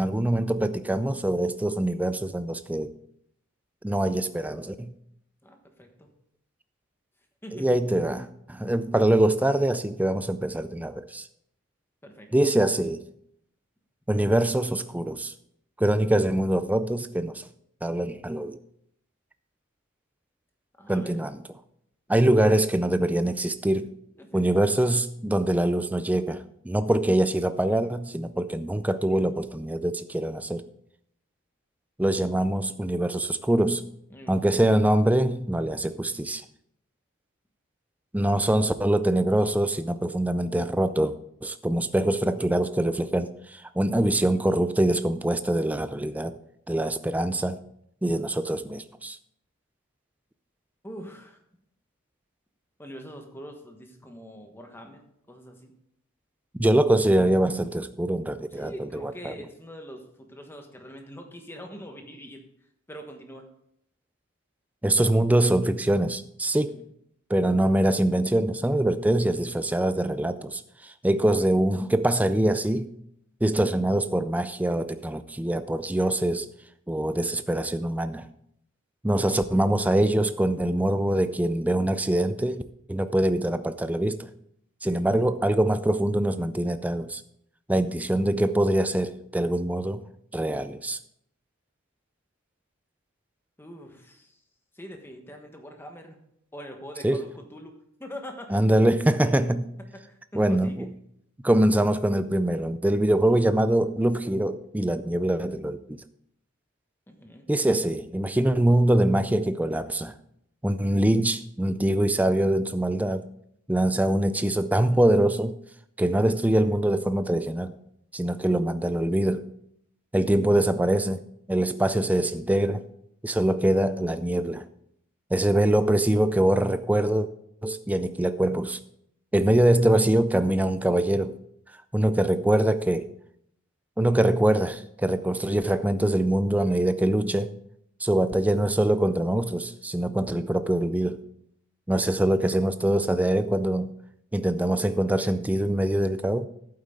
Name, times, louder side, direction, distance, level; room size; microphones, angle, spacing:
voice 1, 0.0-2.9 3.8-4.9 7.5-11.3 12.3-13.0 14.1-15.3 15.8-17.5 17.8-18.6 20.9-21.4 22.1-23.9 24.3-30.6 32.0-33.8 34.3-36.4 38.1-41.1 41.4-46.3 46.7-47.6 48.0-49.2 56.6-59.3 64.8-66.7 67.3-72.9 73.4-76.5 76.9-78.3 79.0-82.6 82.9-84.3 84.8-87.2 87.7-90.0 90.3-91.0 97.0-97.2 98.5-99.7 100.3-100.9 101.4-106.0 107.5-110.2 110.6-113.3 113.7-115.6 116.0-117.7 118.1-119.5 120.1-121.2 121.5-122.8 123.2-124.6 125.3-127.3 127.6-128.8 129.3-131.4 131.9-133.1 134.0-137.5 138.0-141.2 141.9-143.9 144.3-146.5, right 1 dB, 5° right, 0.4 m, -24 dB
voice 2, 5.4-6.1 7.4-7.6 12.0-12.6 20.8-21.2 24.2-24.9 34.1-34.5 50.8-51.4 52.8-55.7 58.5-62.4 62.9-63.5 66.5-66.9 93.6-94.4 94.7-96.2 96.5-97.7 98.0-98.6 100.1-100.9 107.1-107.5, equal, 10° left, 1.3 m, -43 dB
11.5 x 8.7 x 3.8 m
head